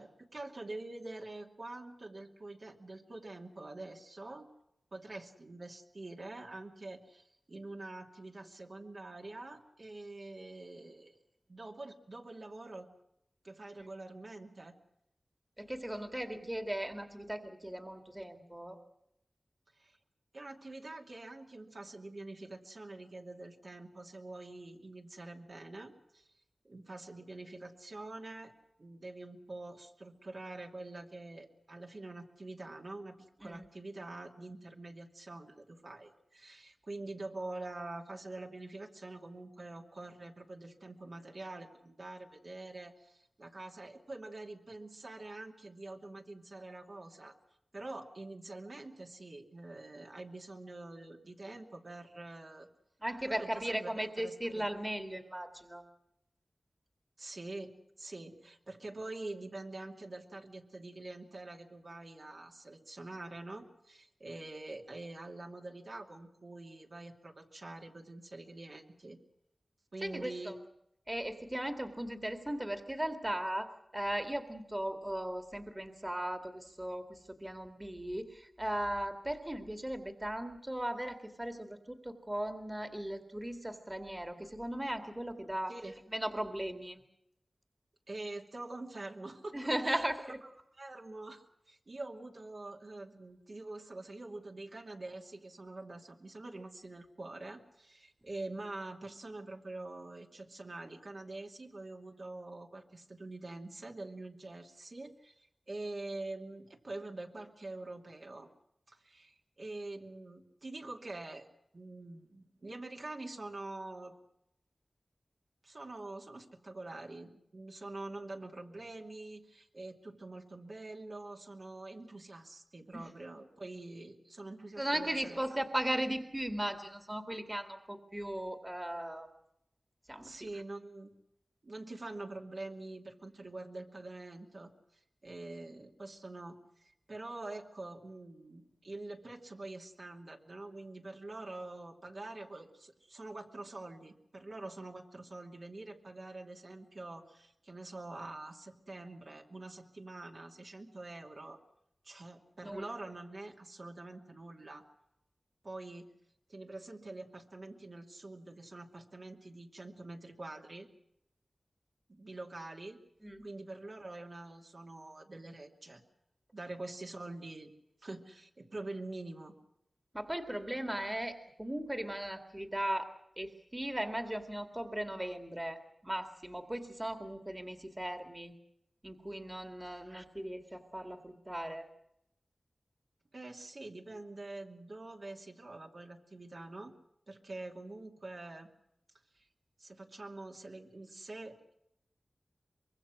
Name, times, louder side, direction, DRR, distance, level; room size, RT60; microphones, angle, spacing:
voice 1, 0.0-4.5 4.9-11.2 11.5-12.9 13.4-14.7 19.8-19.9 20.3-26.3 26.6-28.5 28.8-47.4 47.7-52.7 53.3-54.7 57.2-69.2 69.9-70.6 85.7-85.9 88.1-89.6 89.8-90.1 90.7-108.5 108.9-111.5 111.7-114.2 115.6-125.4 130.2-131.1 131.6-134.7 135.2-151.6 152.0-154.8 155.6-156.1 156.5-160.9 162.1-163.0 163.4-166.0 166.5-167.7 168.0-169.6 179.8-180.0 183.3-186.9 187.3-188.7 189.4-189.5 189.8-191.7, right 2 dB, 55° right, 1 dB, 2.7 m, -46 dB
voice 2, 15.6-18.8 33.4-33.7 53.0-55.8 70.0-70.6 71.1-87.0 89.5-90.4 122.9-123.1 124.8-129.3 130.1-130.6 152.6-152.9 163.2-163.5 170.1-173.1 173.4-178.5 179.0-181.9, right 1 dB, 15° right, 7 dB, 2.2 m, -37 dB
24.5 x 23.0 x 6.3 m, 0.79 s
wide cardioid pair, 85°, 0 cm